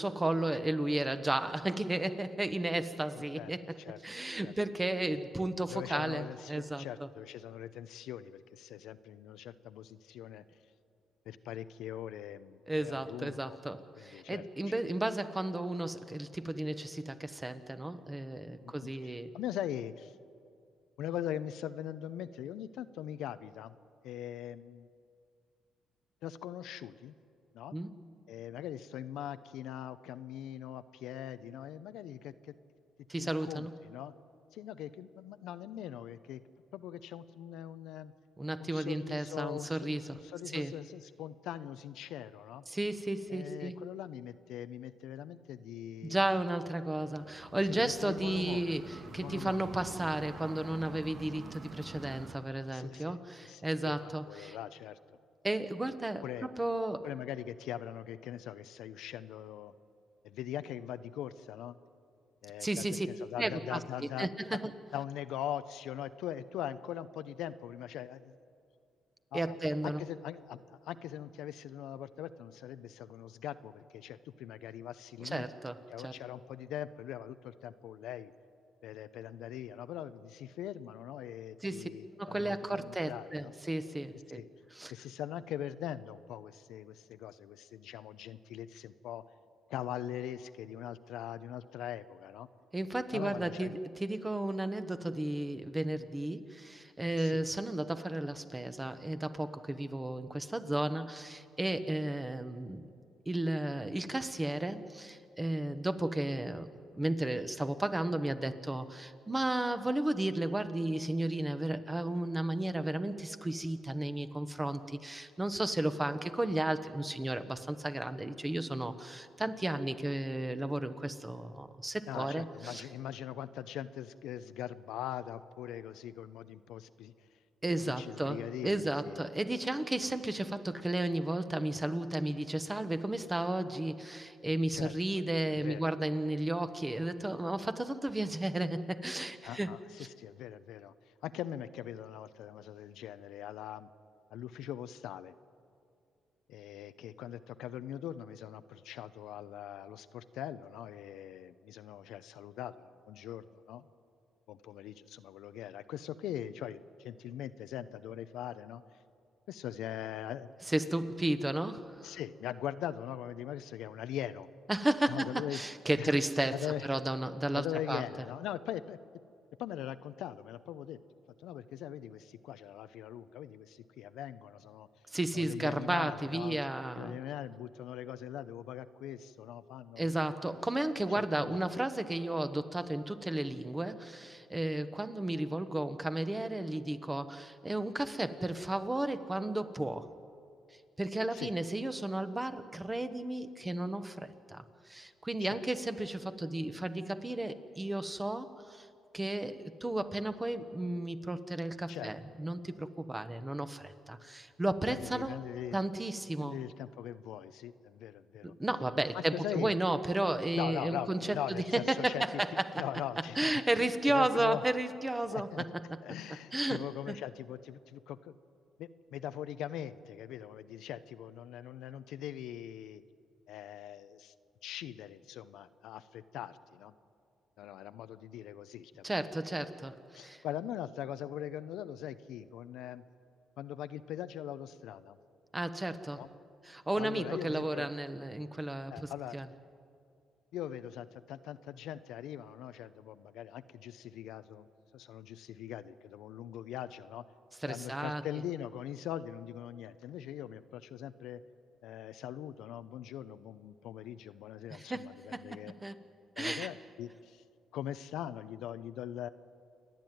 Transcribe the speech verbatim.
suo collo e lui era già che in estasi Certo, certo, certo. perché il punto Dove c'erano le focale tensioni certo, esatto. dove ci sono le tensioni, perché sei sempre in una certa posizione per parecchie ore, mhmm, a Esatto, lungo, esatto. quindi E certo, in be cer in base a quando uno s che il tipo di necessità che sente, no, ehm, Mh-mh. A così me sai, una cosa che mi sta venendo in mente, che ogni tanto mi capita, ehm tra sconosciuti, no, Mh. ehm, magari sto in macchina o cammino a piedi, no, e magari che che che Ti ti incontri, salutano? no, sì, no, che che ma ma no, nemmeno che che proprio che c'è un s un un Un un attimo di intesa, un sorriso un s un sorriso, sorriso s s sì. spontaneo, sincero, no, Sì, sì, sì, ehm, quello sì. là mi mette mi mette veramente di Già è un'altra cosa. O il sì, gesto sì, buon umore, di che buon ti fanno umore. passare quando non avevi diritto di precedenza, per Sì, esempio. sì, sì, sì, quello Esatto. quello là certo. E guarda Oppure oppure proprio magari che ti aprano che che ne so, che stai uscendo e vedi anche che va di corsa, no, ehm, Sì, da sì, che sì. ne so, da da Prego, da da passi. da da un negozio, no, e tu e tu hai ancora un po' di tempo prima, cioè, ehm, a E a attendono. anche se an a anche se non ti avesse tenuto la porta aperta non sarebbe stato uno sgarbo, perché cioè tu prima che arrivassi lì Certo, c'era c'era un certo. po' di tempo e lui aveva tutto il tempo con lei per per andare via, no, però si fermano, no, e Sì, sì, ti ti sono quelle fanno entrare, accortezze. no, Sì, sì, sì, sì. sì. E si stanno anche perdendo un po' queste queste cose, queste diciamo gentilezze un po' cavalleresche di un'altra di un'altra epoca, no, E infatti ma no, guarda, guarda cioè ti ti dico un aneddoto di venerdì, ehm, Sì. sono andata a fare la spesa, è da poco che vivo in questa zona e, ehm, il il cassiere, ehm, dopo che mentre stavo pagando mi ha detto: "Ma volevo dirle, guardi signorina, ver ha una maniera veramente squisita nei miei confronti, non so se lo fa anche con gli altri", un signore abbastanza grande, dice: "Io sono tanti anni che lavoro in questo Ah settore". certo, immagi immagino quanta gente sg sgarbata, oppure così con modi un po' spi spicci, Esatto, sbrigativi, sì. esatto. E dice: "Anche il semplice fatto che lei ogni volta mi saluta e mi dice: 'Salve, come sta oggi?' E mi Certo, è sorride, mi vero. guarda in negli occhi", e ho detto: "M'ha fatto tanto piacere". Ah-ah, sì, sì, è vero, è vero. Anche a me m'è capitata una volta una cosa del genere alla all'ufficio postale. Ehm, che quando è toccato il mio turno mi sono approcciato al allo sportello, no, e mi sono cioè salutato: "Buongiorno", no, buon pomeriggio, insomma quello che era. E questo qui, cioè gentilmente: "Senta, dovrei fare", no, questo si è Sei stupito, no? sì, mi ha guardato, no, come dire: "Ma questo che è, un alieno?" No, "Da dove Che da tristezza dove però da una da dall'altra dove viene?" No, parte. no, e poi e poi e poi me l'ha raccontato, me l'ha proprio detto. Ha fatto: "No, perché sai vedi questi qua", c'era la fila lunga, "vedi questi qui, eh, vengono, sono Sì, sono sì, degli sgarbati, animali, no, sono degli via. animali, buttano le cose là, devo pagà questo, no, fanno" Esatto. Come anche cioè guarda, una frase che io ho adottato in tutte le lingue, ehm, quando mi rivolgo a un cameriere gli dico: "E un caffè per favore quando può". Perché alla Sì. fine se io sono al bar, credimi che non ho fretta. Quindi Sì. anche il semplice fatto di fargli capire: "Io so che tu appena puoi mi porterai il caffè, Certo. non ti preoccupare, non ho fretta". Lo Prenditi apprezzano prenditi prenditi il tantissimo. tempo che vuoi, sì, è vero, è N vero. no, vabbè, il Anche tempo che vuoi sai no, però, no, ehm, no, è un no, no, concetto di nel senso cioè ti ti no, no, ti è tipo rischioso, è tipo rischioso. tipo come cioè tipo tipo tipo co co me metaforicamente, capito, come dire, cioè tipo non non non ti devi, ehm, s uccidere insomma a affrettarti, no. No, no, era un modo di dire così, il tempo che Certo, vuoi. certo. Guarda, a me un'altra cosa pure che ho notato sai chi? Con quando paghi il pedaggio all'autostrada, Ah no, certo. Ho un allora amico io che lavora vedo nel in quella eh, allora posizione. io vedo sai ta ta tanta gente arrivano, no, cioè dopo magari anche giustificato so sono giustificati perché dopo un lungo viaggio, no, danno il Stressati. cartellino con i soldi e non dicono niente. Invece io mi approccio sempre, ehm, saluto, no, buongiorno, buon pomeriggio, buonasera, insomma dipende che quello che è, gli come stanno, gli do gli do il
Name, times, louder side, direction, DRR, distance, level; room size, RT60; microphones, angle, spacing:
voice 1, 0.0-3.8 4.0-7.1 12.7-19.3 27.7-27.9 33.1-33.7 38.4-40.0 40.5-40.7 42.7-43.8 46.0-54.6 55.4-57.1 62.6-63.1 63.4-63.8 64.2-64.7 69.3-70.0 75.2-75.8 76.0-76.2 81.6-81.9 82.2-84.4 84.7-84.9 92.7-102.9 103.3-106.7 106.9-122.8 127.6-139.7 160.7-162.2 164.7-166.5 166.8-168.0 175.1-177.2 180.0-190.1 191.0-198.9 199.1-205.4 205.7-206.6 208.4-212.8 213.4-215.8 216.5-217.1 229.0-230.4 235.5-236.2 236.6-239.5 247.6-248.2 254.7-256.0 256.4-256.7, right 1 dB, 15° right, 10 dB, 1.2 m, -34 dB
voice 2, 3.1-3.5 3.8-4.0 4.4-4.5 5.1-5.2 5.7-10.4 11.3-13.6 14.0-14.8 18.6-20.1 21.0-23.7 24.0-24.9 26.2-27.1 27.5-27.8 28.3-32.5 33.2-34.1 34.5-36.4 36.7-38.1 38.6-42.6 43.3-46.3 47.7-48.8 49.1-50.4 52.7-53.2 53.4-55.2 56.2-56.5 57.0-59.7 60.2-61.8 62.4-64.6 64.9-68.3 69.3-69.5 69.8-75.4 75.9-78.3 78.8-83.5 84.3-84.5 84.9-89.2 89.7-92.5 93.1-93.7 97.2-97.4 122.1-127.1 128.0-129.2 134.7-134.9 135.5-135.9 139.4-140.9 141.2-143.9 144.3-145.3 146.5-153.9 154.5-158.8 159.5-160.5 162.0-164.5 165.1-165.6 166.0-166.1 166.5-166.9 167.5-169.0 169.6-171.0 171.4-174.9 175.3-176.6 177.0-180.3 181.4-181.7 191.3-191.5 195.4-195.6 201.9-202.1 204.9-205.8 206.4-208.6 209.1-209.7 210.5-212.2 212.8-214.6 215.3-215.6 216.0-218.3 218.8-223.0 223.5-224.3 224.6-226.9 227.6-229.0 229.5-229.7 230.1-233.0 233.6-235.2 236.1-236.3 237.0-237.9 238.9-239.4 240.5-244.7 244.9-247.2 247.7-251.4 251.8-255.7 256.4-257.4 257.7-259.3, left 11 dB, 85° left, 12 dB, 0.6 m, -42 dB
sound 1, 46.9-52.4, right 4 dB, 55° right, 1.6 m, -48 dB
29.0 x 10.5 x 9.2 m, 2.4 s
cardioid pair, 90°, 0 cm